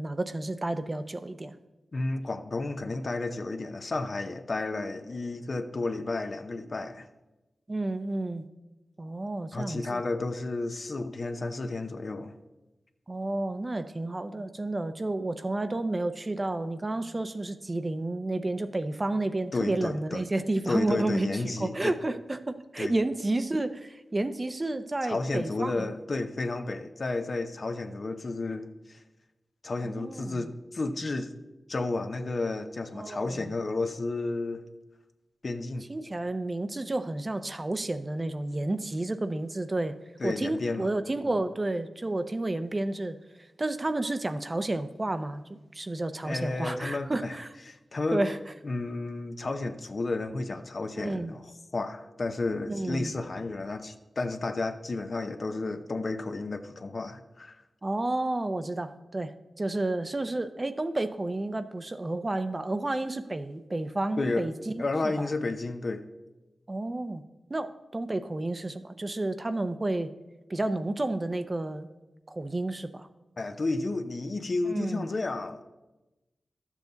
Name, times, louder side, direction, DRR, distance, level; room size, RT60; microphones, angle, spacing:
voice 1, 0.0-1.5 7.7-8.4 9.0-10.0 13.1-21.3 21.6-25.9 29.8-30.5 32.9-33.5 35.9-39.9 40.2-43.2 43.6-45.4 45.7-47.5 48.1-48.4 51.0-51.3 52.7-53.1 57.8-59.3 59.6-65.3 66.7-67.2 67.5-70.1 70.5-71.9 72.3-73.1 74.7-75.1, right 2 dB, 35° right, 10 dB, 0.6 m, -31 dB
voice 2, 1.9-7.1 9.5-12.3 19.5-20.2 20.7-21.9 22.8-22.9 25.0-29.0 29.6-31.3 31.7-34.6 35.4-35.9 40.2-40.9 46.2-47.4 47.7-48.2 48.6-57.6 64.2-64.5 64.8-66.0 73.4-75.6, left 3 dB, 55° left, 8 dB, 0.7 m, -32 dB
12.0 x 7.4 x 4.0 m, 1.1 s
cardioid pair, 50°, 0 cm